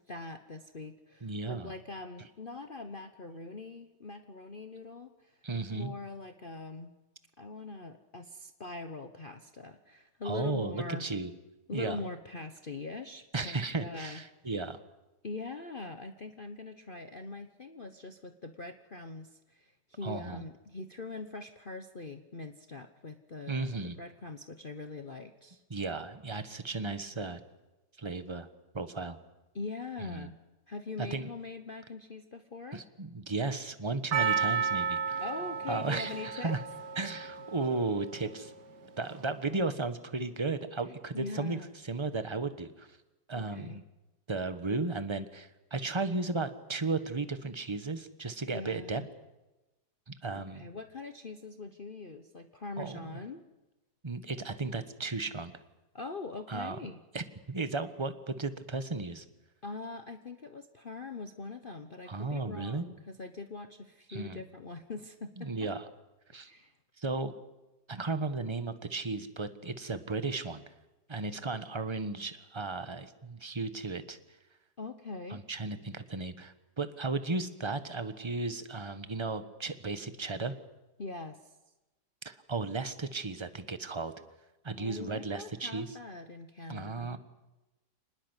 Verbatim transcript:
that this week with Yeah. like um not a macaroni macaroni noodle. It's Mm-hmm. more like um I want a, a spiral pasta. A little Oh, look at more you. a little Yeah. more pasty-ish, but uh Yeah. yeah, I think I'm gonna try it. And my thing was just with the breadcrumbs, he Uh-huh. um he threw in fresh parsley minced up with the with the Mm-hmm. breadcrumbs, which I really liked. Yeah. Yeah. It's such a nice uh, flavor profile. Mm. Yeah. Have you I made think homemade mac and cheese before? yes, one too many times maybe. Oh, okay. Do Uh, you have any tips? oh, tips. That that video sounds pretty good. I, because it's something Yeah. similar that I would do. Um, Okay. the roux, and then I try to use about two or three different cheeses just to get a bit of Yeah. depth. Okay. Um, What kind of cheeses would you use? Like oh, Parmesan? mm, it. I think that's too strong. Oh, Um, okay. is that what what did the person use? Uh, I think it was Parm was one of them, but I could be Oh, really? wrong because I did watch a few Hmm. different ones. Yeah. So I can't remember the name of the cheese, but it's a British one, and it's got an orange uh, hue to it. I'm Okay. trying to think of the name, but I would use that. I would use, um, you know, ch basic cheddar. Yes. Oh, Leicester cheese, I think it's called. I'd Oh, use red we Leicester don't have cheese. that in Uh, Canada.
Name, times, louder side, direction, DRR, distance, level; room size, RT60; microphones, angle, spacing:
voice 1, 0.0-5.4 5.7-6.9 7.4-11.1 11.7-14.2 15.2-23.6 24.0-25.6 29.5-30.4 30.7-32.8 35.2-36.6 40.9-41.7 43.3-43.8 48.5-49.1 50.3-53.4 55.9-57.0 59.6-65.7 66.4-66.7 74.8-75.4 81.0-81.4 84.7-87.2, left 3 dB, 35° left, 7 dB, 1.0 m, -42 dB
voice 2, 1.2-1.7 5.4-5.9 10.2-11.3 11.7-12.0 13.3-14.8 20.0-20.4 23.5-24.0 25.7-27.4 28.0-28.5 28.7-29.2 30.0-30.3 31.1-31.3 32.7-35.2 35.7-36.6 37.0-38.5 39.0-41.6 41.8-42.9 43.3-43.8 44.3-49.0 50.1-50.7 52.8-53.1 54.0-55.5 56.5-56.8 57.1-59.2 62.1-62.9 64.1-64.4 65.4-65.9 66.3-66.5 67.0-67.3 67.9-70.6 71.1-74.2 75.3-80.6 82.2-84.1 84.6-86.0 86.7-87.2, right 3 dB, 20° right, 11 dB, 1.1 m, -35 dB
Percussion, 34.1-38.5 39.1-39.2, right 6 dB, 75° right, 1.9 m, -33 dB
26.0 x 20.0 x 8.2 m, 1.0 s
omnidirectional pair, 1.9 m